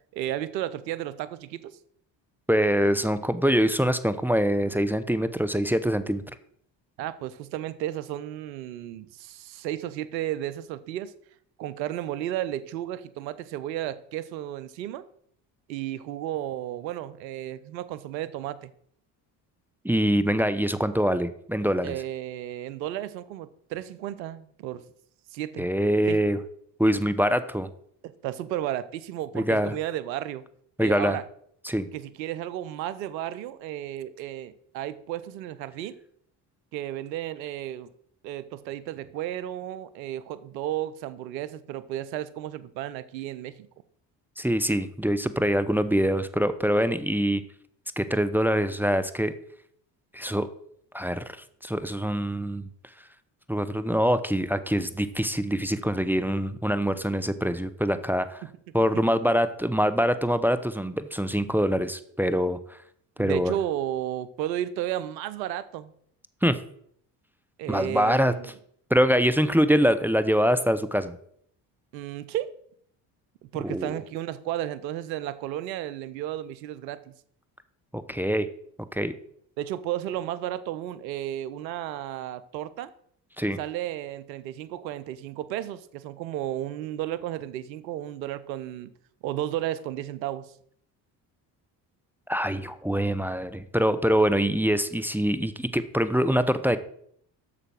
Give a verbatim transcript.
Eh, ¿has visto las tortillas de los tacos chiquitos? Pues son como, pues yo he visto unas que son como de seis centímetros, seis siete centímetros. Ah, pues justamente esas son seis o siete de esas tortillas con carne molida, lechuga, jitomate, cebolla, queso encima y jugo, bueno, eh, es una consomé de tomate. Y venga, ¿y eso cuánto vale en dólares? Eh, en dólares son como tres cincuenta por siete. Sí, Eh, uy, es muy barato. está súper baratísimo porque es Oiga, comida de barrio. Y oiga, habla. ahora, que Sí. si quieres algo más de barrio, eh, eh, hay puestos en el jardín que venden eh, eh, tostaditas de cuero, eh, hot dogs, hamburguesas, pero pues ya sabes cómo se preparan aquí en México. Sí, sí, yo he visto por ahí algunos videos, pero, pero ven, y es que tres dólares, o sea, es que eso, a ver, eso, eso son, son cuatro- no, aquí, aquí es difícil, difícil conseguir un, un almuerzo en ese precio, pues acá, por lo más barato, más barato, más barato, son, son cinco dólares, pero, De pero, hecho, puedo ir todavía más barato. hmm, más Eh, barato, pero oiga, y eso incluye la, la llevada hasta su casa. mm, sí, porque están Uh, aquí unas cuadras, entonces en la colonia el envío a domicilio es gratis. ok, ok, De hecho, puedo hacerlo más barato aún. Eh, una torta sí. sale en treinta y cinco, cuarenta y cinco pesos, que son como un dólar con setenta y cinco, un dólar con, o dos dólares con diez centavos. Ay, jue madre. Pero, pero bueno, y, y es, y si, y, y que, por ejemplo, una torta de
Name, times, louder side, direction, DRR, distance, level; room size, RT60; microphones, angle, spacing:
voice 1, 0.1-1.8 7.0-11.1 11.6-15.0 15.7-18.7 21.8-24.8 25.3-25.7 26.1-26.2 28.0-30.4 30.8-31.2 31.9-36.0 36.7-37.9 38.2-43.7 63.2-65.9 67.6-68.5 71.9-72.5 73.5-77.1 79.6-82.9 83.6-88.9 89.2-90.5, right 12 dB, 90° right, 15 dB, 0.8 m, -33 dB
voice 2, 2.5-6.2 19.8-21.9 25.6-26.4 26.8-27.7 29.3-29.7 30.8-31.2 31.6-31.9 44.4-47.4 48.0-49.3 50.1-50.5 50.9-51.4 51.6-52.7 53.5-58.4 58.7-62.8 63.2-63.6 66.4-66.6 67.7-68.3 68.9-71.2 73.6-74.0 77.9-78.5 78.9-79.1 83.4-83.6 92.3-96.8, equal, 5° right, 11 dB, 0.8 m, -24 dB
7.3 x 6.7 x 6.3 m, 0.66 s
hypercardioid pair, 60°, 50 cm